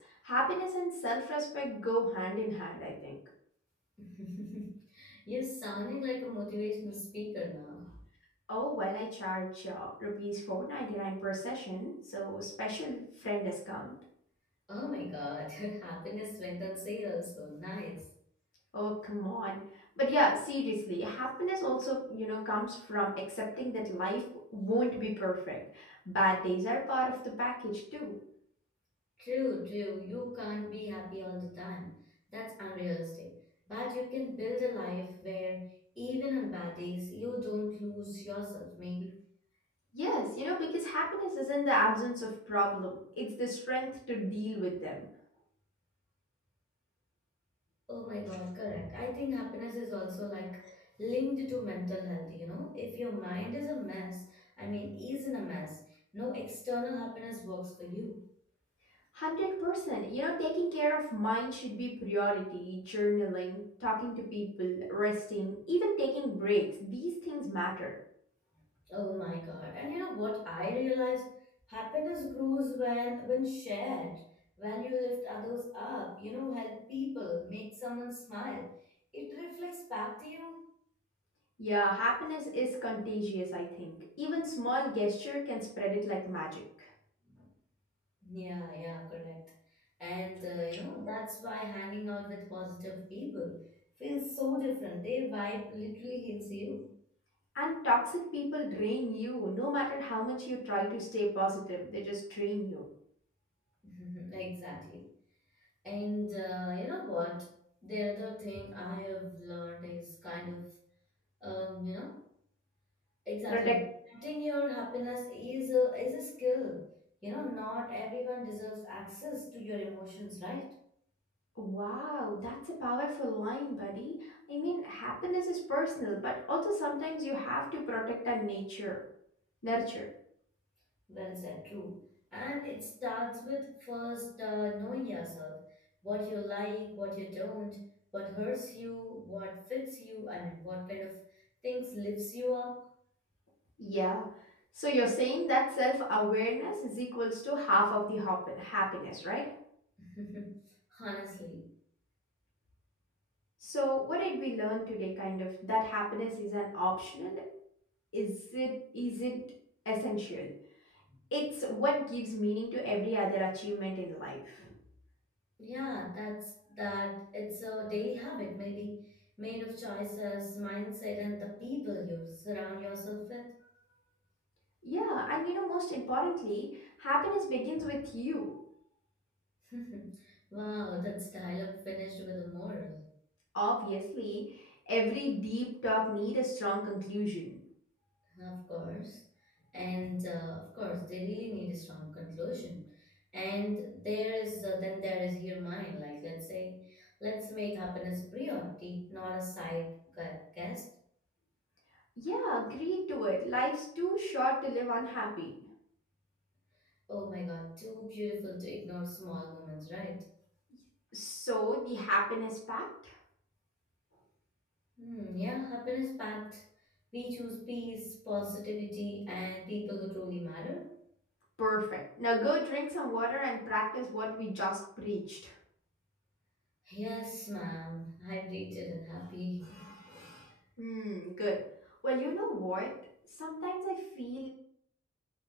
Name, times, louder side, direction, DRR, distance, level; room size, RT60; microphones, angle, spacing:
voice 1, 0.2-3.1 8.5-13.9 18.7-24.2 24.5-28.2 39.9-44.9 59.1-67.9 81.6-86.9 97.5-102.8 113.5-113.7 121.6-129.0 129.6-130.1 143.8-144.2 144.8-149.5 153.6-157.4 158.1-159.4 159.9-160.5 161.3-164.7 174.8-178.5 183.5-187.5 202.2-205.5 211.1-213.1 221.6-225.5 230.8-231.6 232.0-232.9 233.4-234.5, equal, 70° left, -3 dB, 0.8 m, -33 dB
voice 2, 4.0-7.9 14.7-18.0 29.2-32.0 32.3-33.3 33.7-39.2 47.9-58.2 68.9-71.3 71.7-74.2 74.6-78.7 79.1-80.6 87.3-87.5 88.2-89.4 90.0-93.6 94.0-96.9 103.8-105.1 105.8-107.5 107.8-110.8 111.4-112.2 113.2-113.8 114.2-116.9 117.2-120.7 131.1-132.0 132.3-135.6 136.0-137.8 138.1-142.8 150.0-150.6 150.9-151.7 165.6-169.0 169.4-173.5 178.5-178.6 179.7-183.1 188.3-189.2 189.7-200.9 207.1-210.2 215.0-216.6 217.1-220.9 226.8-230.5, left 2 dB, 5° right, -9 dB, 0.9 m, -38 dB
2.3 x 2.2 x 3.1 m, 0.65 s
head